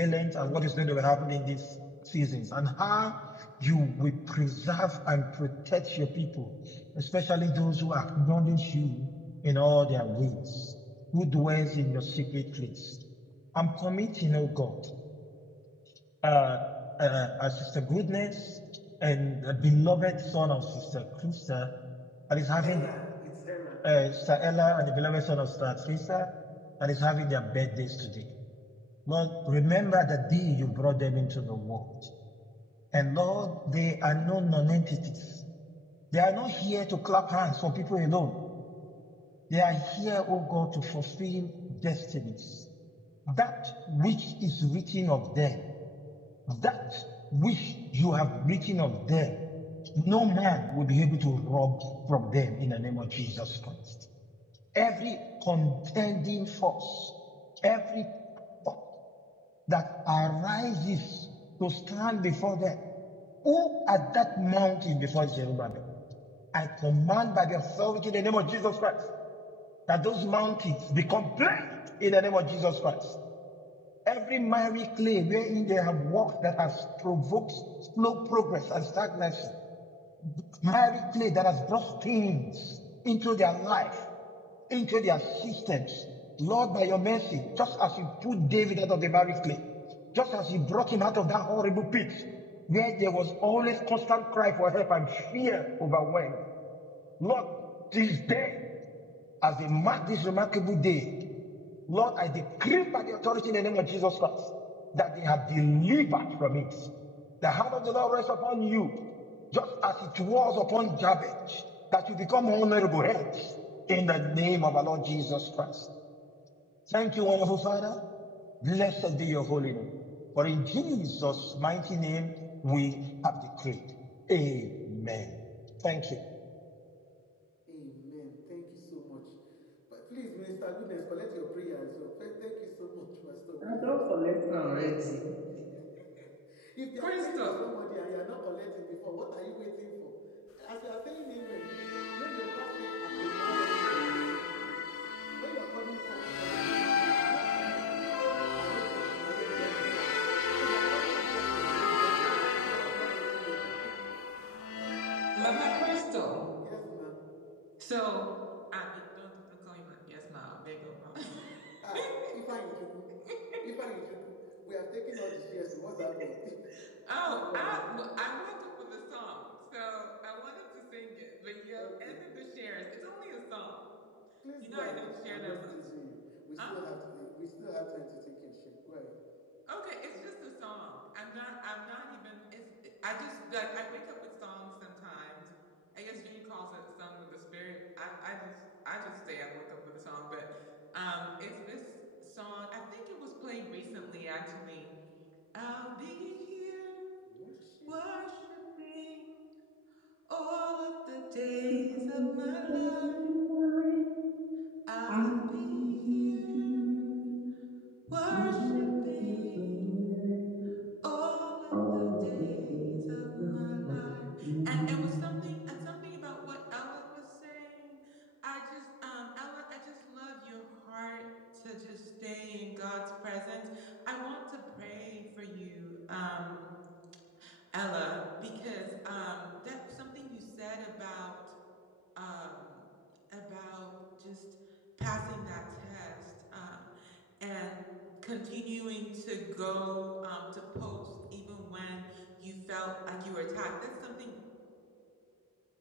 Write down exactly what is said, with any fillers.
length and what is going to happen in these seasons, and how you will preserve and protect your people, especially those who acknowledge you in all their ways, who dwells in your secret place. I'm committing, oh God, uh, uh, uh, Sister Goodness and the beloved son of Sister Krista, that is having uh, Sister Ella and the beloved son of Sister Teresa, that is having their birthdays today. Lord, remember the day you brought them into the world. And Lord, they are no non-entities. They are not here to clap hands for people alone. They are here, oh God, to fulfill destinies. That which is written of them, that which you have written of them, no man will be able to rob from them in the name of Jesus Christ. Every contending force, every that arises to stand before them, who at that mountain before Zerubbabel, I command by the authority in the name of Jesus Christ that those mountains become plain in the name of Jesus Christ. Every miry clay wherein they have walked that has provoked slow progress and stagnation, miry clay that has brought things into their life, into their systems, Lord, by your mercy, just as you put David out of the miry clay, just as you brought him out of that horrible pit, where there was always constant cry for help and fear overwhelmed. Lord, this day, as they mark this remarkable day, Lord, I decree by the authority in the name of Jesus Christ that they have delivered from it. The hand of the Lord rests upon you, just as it was upon Jabez, that you become honorable heads in the name of our Lord Jesus Christ. Thank you, wonderful Father. Blessed be your holy name. For in Jesus' mighty name we have decreed. Amen. Thank you. Amen. Thank you so much. But please, Minister Goodness, collect your prayer. So thank you so much, Pastor. I don't collect already. If there is somebody and you are not collecting before, what are you waiting for? As you are saying amen, when the pastor at the moment, when you are coming from Mama Crystal. Yes, ma'am. So, I don't, don't call me ma'am. Yes, ma'am. There you go, ma'am. Ah, if I if I we have taken all the shares. What's happening? Oh, I, no, I woke up with a song, so I wanted to sing it. But you okay. ended the shares. It's only a song. Please, you know I don't share that much. We still um, have to. We still have time to take your share. Go ahead. Okay, it's just a song. I'm not. I'm not even. It's. I just like. I wake up with songs sometimes. I guess Vinny calls it "Song with the Spirit." I. I just. I just say I woke up with a song, but um, it's this song. I think it was played recently, actually. I'll be here worshiping all of the days of my life. I'll be here worshiping all of the days of my life. And it was something, something about what Ella was saying. I just, um, Ella, I just love your heart to just stay in God's presence. I want to pray for you, um, Ella, because um, that's something you said about um, about just passing that test um, and continuing to go um, to post even when you felt like you were attacked. That's something.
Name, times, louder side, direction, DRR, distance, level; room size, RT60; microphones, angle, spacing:
voice 1, 0.0-1.7 2.1-9.1 9.4-10.7 11.1-13.0 13.5-14.8 16.2-16.6 17.0-18.6 19.0-21.7 22.3-22.9 23.8-26.3 26.8-28.2 29.1-31.9 32.9-35.4 36.1-38.3 39.5-42.6 43.3-45.6 46.5-47.0 47.3-49.4 49.9-53.9 54.7-57.1 57.6-58.1 58.6-58.8 59.7-61.3 61.6-62.8 63.4-65.8 66.5-68.9 69.9-71.6 72.0-73.1 74.1-77.6 78.0-79.5 80.2-82.8 83.0-84.0 84.7-86.0 86.4-89.6 90.1-92.2 92.7-96.5 97.2-97.4 97.9-98.6 99.4-101.1 101.9-104.3 104.9-106.9 107.4-108.9 109.5-111.6 111.9-113.5 113.9-115.9 116.9-118.0 118.6-119.9 120.4-122.3 122.6-123.0 123.2-123.8 124.3-125.4 125.8-126.2, left 2 dB, 15° left, 9 dB, 0.6 m, -28 dB
voice 2, 22.6-23.8 127.7-129.6 129.9-134.0 135.5-140.1 140.6-144.8 145.4-150.1 150.6-153.9 155.4-155.5 156.6-157.1 161.8-162.1 162.3-163.1 163.6-164.3 164.6-166.3 167.3-167.8 171.8-172.2 174.4-176.2 176.5-179.2 197.3-198.0 201.9-202.0, left 1 dB, 45° left, -2 dB, 2.4 m, -42 dB
voice 3, 133.6-135.3 201.7-204.1 205.1-207.6 208.3-210.9 211.7-214.0 214.4-215.1, equal, 30° right, -3 dB, 2.6 m, -33 dB
voice 4, 137.0-137.5 155.3-156.5 157.8-158.3 158.7-162.3 163.2-163.6 165.1-165.2 166.0-166.1 166.6-169.4 169.7-174.0 174.6-175.7 176.6-176.7 179.7-182.6 183.0-185.5 185.9-188.5 188.8-190.7 190.9-191.8 192.3-194.9 195.5-197.2 197.9-199.5 200.3-203.4 204.9-207.1 208.1-210.1 211.0-221.2 221.5-226.7 227.4-231.4 232.2-232.9 233.3-233.9 234.2-234.4 235.0-237.8 238.2-244.3, right 2 dB, 60° right, -1 dB, 2.3 m, -41 dB
sound 1, 141.4-156.0, left 7 dB, 65° left, 0.6 m, -32 dB
24.0 x 18.5 x 2.7 m, 3.0 s
head